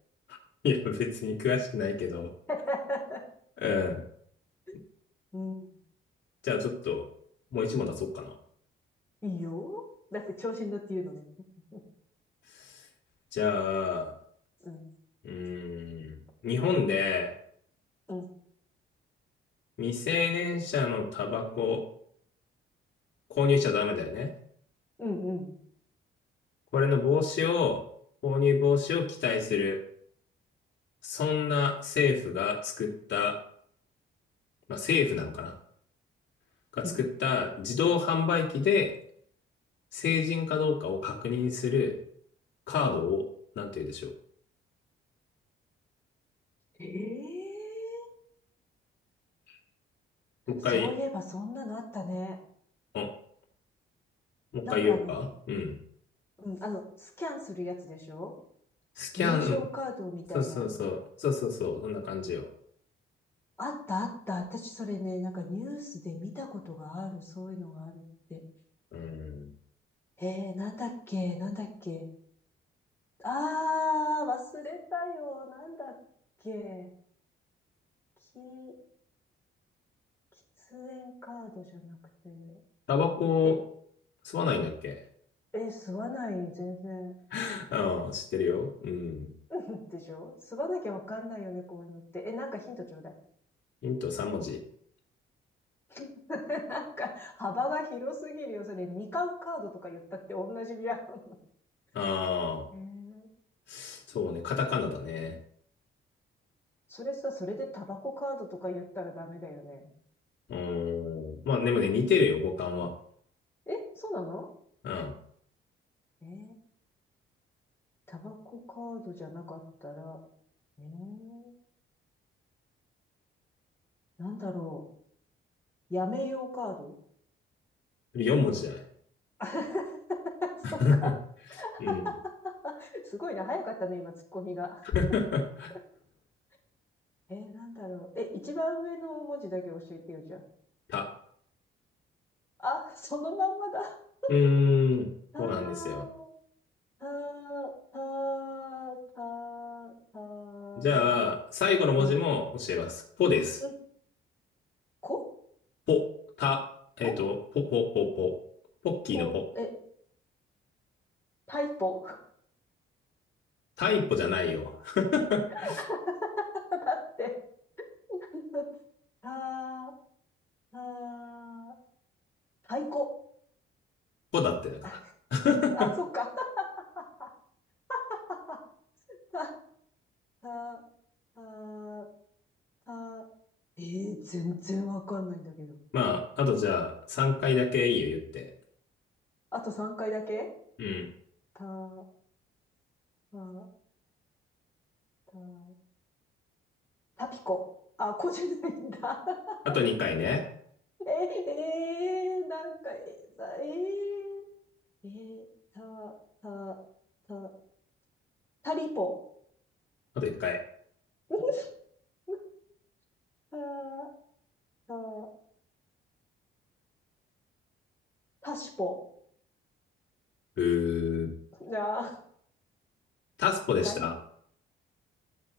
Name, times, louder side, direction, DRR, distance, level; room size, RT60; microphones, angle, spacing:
voice 1, 0.6-2.3 3.6-4.0 6.4-7.0 7.5-8.3 12.5-12.8 13.3-14.1 15.2-16.2 16.4-17.3 19.8-21.8 23.3-24.3 26.7-27.8 28.2-29.8 31.0-33.4 34.7-35.5 36.7-38.9 39.9-41.9 42.7-43.2 43.6-44.1 49.5-49.6 50.5-50.9 52.9-53.1 54.5-55.8 59.0-59.6 60.3-62.5 68.9-69.5 82.9-83.6 84.2-85.0 87.3-89.3 93.8-94.6 101.9-102.6 103.7-105.3 110.5-112.9 114.8-115.1 128.1-128.8 130.6-131.1 131.8-132.0 134.9-135.7 140.9-141.0 144.3-145.1 145.4-146.0 150.8-153.6 155.9-156.0 156.4-156.6 157.0-158.3 158.8-159.4 163.8-165.8 174.3-175.0 175.3-175.9 185.9-188.5 190.8-191.1 199.7-200.4 210.2-210.6 220.6-221.3 223.4-224.1, left 6 dB, 60° left, -4 dB, 2.6 m, -28 dB
voice 2, 2.5-3.2 4.7-4.8 5.3-5.7 9.2-11.2 11.7-11.8 14.6-14.8 18.1-18.3 25.0-25.5 36.8-37.0 46.8-48.1 50.7-52.4 54.6-55.2 56.4-58.3 59.2-60.9 63.6-68.0 68.3-68.4 70.2-72.0 73.2-75.9 76.4-76.9 78.3-78.7 80.7-82.0 82.2-82.6 83.4-83.5 85.5-87.1 89.5-93.1 95.9-101.4 102.7-103.3 106.9-109.8 113.7-114.5 116.2-116.6 118.1-120.2 120.8-121.5 124.2-124.8 125.9-126.9 129.4-131.1 131.6-132.2 132.4-134.8 137.3-140.4 142.6-144.0 144.2-144.3 145.3-146.3 147.0-151.2 152.0-152.1 153.6-153.7 155.0-155.2 157.0-157.2 159.1-159.7 161.5-162.2 165.6-167.4 168.1-168.7 169.2-169.9 170.7-171.7 172.7-173.1 174.8-175.1 175.7-176.7 177.0-177.3 177.9-178.6 179.3-179.5 180.4-180.8 181.4-182.1 182.9-183.2 183.8-185.8 189.5-190.5 191.6-192.0 193.3-193.7 195.3-195.7 197.2-197.7 198.0-199.6 201.1-204.4 205.0-205.4 205.7-206.1 206.4-206.8 207.3-207.5 208.6-209.2 211.3-211.7 212.3-212.4 213.5-214.1 214.9-215.3 218.4-219.0 221.6-222.2 223.8-224.1, left 2 dB, 10° left, -3 dB, 5.2 m, -36 dB
14.0 x 7.5 x 3.8 m, 0.64 s
cardioid pair, 90°, 20 cm